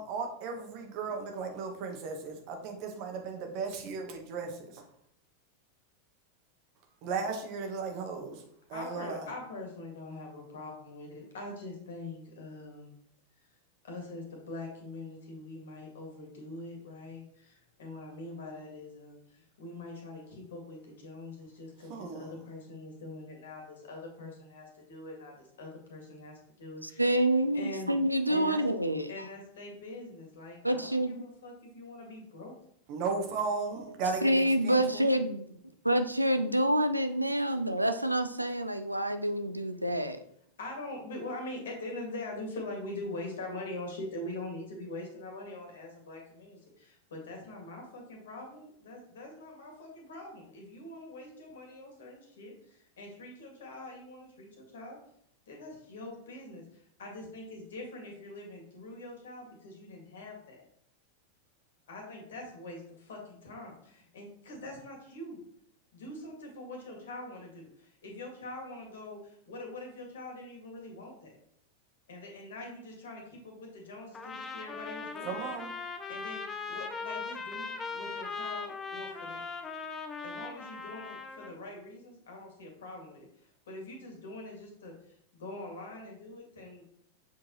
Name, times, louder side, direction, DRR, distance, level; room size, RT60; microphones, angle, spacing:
voice 1, 0.0-2.1 2.6-2.7 3.0-4.8 7.0-8.4 8.7-9.3 21.9-22.3 32.9-35.1 75.2-75.7, right 4 dB, 45° right, 4 dB, 1.3 m, -35 dB
voice 2, 8.7-13.0 13.8-27.1 27.5-27.9 28.3-28.6 29.1-32.5 40.6-55.0 55.5-56.6 57.0-60.7 61.9-63.2 63.4-65.4 65.9-71.3 72.1-75.4 76.1-79.4 80.2-83.3 83.7-84.9 85.4-86.8, left 2 dB, 60° left, 1 dB, 1.9 m, -43 dB
voice 3, 26.8-29.1 30.6-31.2 34.2-35.4 35.8-40.2, right 1 dB, 85° right, 8 dB, 0.5 m, -27 dB
Trumpet, 74.1-81.5, left 4 dB, 20° left, 0.7 m, -39 dB
7.2 x 4.6 x 3.0 m, 0.69 s
figure-of-eight pair, 90°, 0 cm